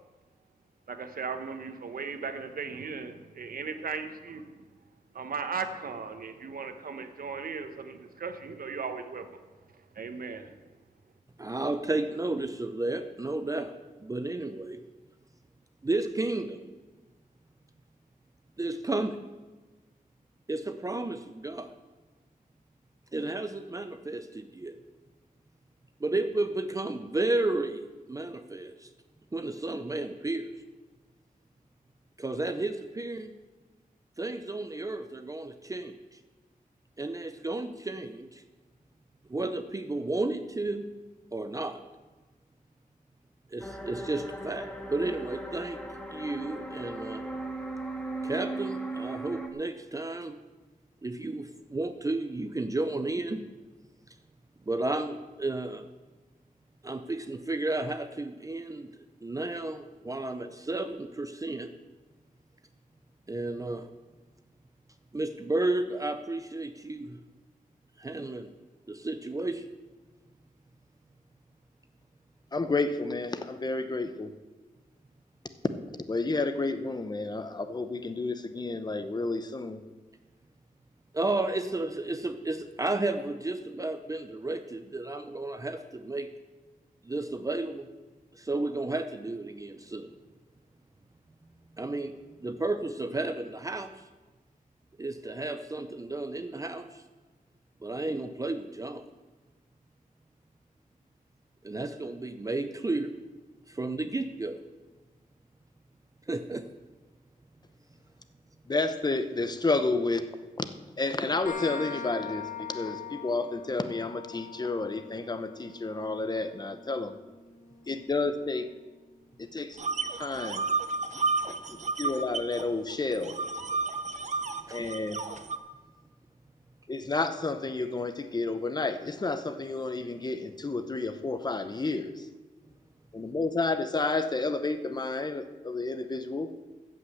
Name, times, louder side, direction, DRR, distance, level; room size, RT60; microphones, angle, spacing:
voice 1, 0.9-4.5 5.1-9.4 10.0-10.5, right 5 dB, 75° right, 8 dB, 1.0 m, -37 dB
voice 2, 11.4-13.7 14.0-14.8 15.8-16.7 18.6-19.2 20.5-21.7 23.1-24.7 26.0-28.9 29.3-30.5 32.2-33.3 34.2-36.2 37.0-38.4 39.3-40.9 41.3-41.8 43.5-45.8 46.1-47.2 48.2-50.4 51.0-53.4 54.6-55.9 56.8-58.9 59.2-61.7 63.3-63.9 65.1-67.2 68.0-68.5 68.9-69.7 81.1-86.3 87.0-87.9 88.3-90.1 91.8-92.1 92.4-94.0 95.0-97.0 97.8-99.0 101.6-103.1 103.7-104.6 106.3-106.7 121.4-121.6 124.7-124.9, right 2 dB, 20° right, 8 dB, 0.5 m, -32 dB
sound 1, 43.6-49.5, right 2 dB, 5° left, 1.2 m, -37 dB
voice 3, 72.5-74.3 76.1-79.8 108.7-110.3 110.6-110.7 111.0-112.5 112.7-117.1 117.9-118.7 119.5-119.8 120.1-120.6 121.7-123.4 124.7-125.2 126.9-132.2 133.1-136.5, left 3 dB, 30° left, 10 dB, 0.8 m, -30 dB
sound 2, 111.5-118.9, left 7 dB, 60° left, 1.5 m, -43 dB
sound 3, 119.8-122.6 122.9-125.6, right 3 dB, 55° right, 0.8 m, -31 dB
14.0 x 5.6 x 7.9 m, 1.2 s
wide cardioid pair, 145°, 15 cm